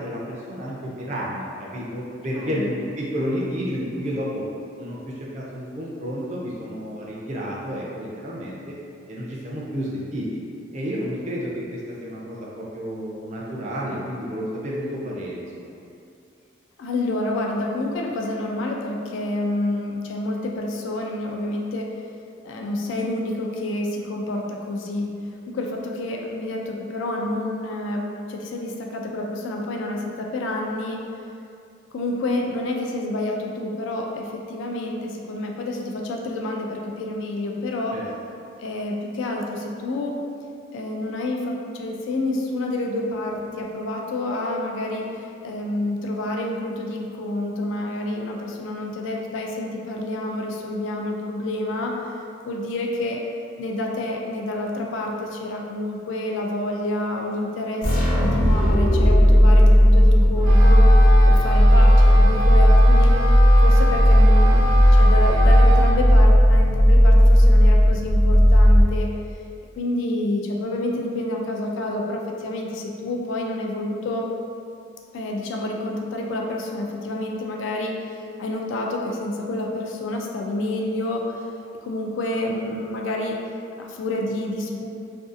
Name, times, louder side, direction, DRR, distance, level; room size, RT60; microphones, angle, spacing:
voice 1, 0.0-4.5 4.8-8.7 9.1-10.3 10.7-15.8 37.9-38.0, equal, 35° right, -4 dB, 0.4 m, -31 dB
voice 2, 2.3-2.7 16.8-21.9 22.4-25.1 25.5-28.0 28.3-31.0 31.9-38.0 38.6-40.1 40.7-45.1 45.4-51.9 52.4-53.2 53.6-60.9 61.3-63.1 63.6-69.1 69.8-74.3 75.1-77.9 78.4-81.2 81.8-83.4 83.8-84.9, left 1 dB, 65° left, 0 dB, 0.3 m, -28 dB
sound 1, 57.8-69.3, equal, 45° left, 0.7 m, -14 dB
Wind instrument woodwind instrument, 60.3-66.0, right 1 dB, 90° right, 0.5 m, -27 dB
2.6 x 2.3 x 2.4 m, 2.4 s
head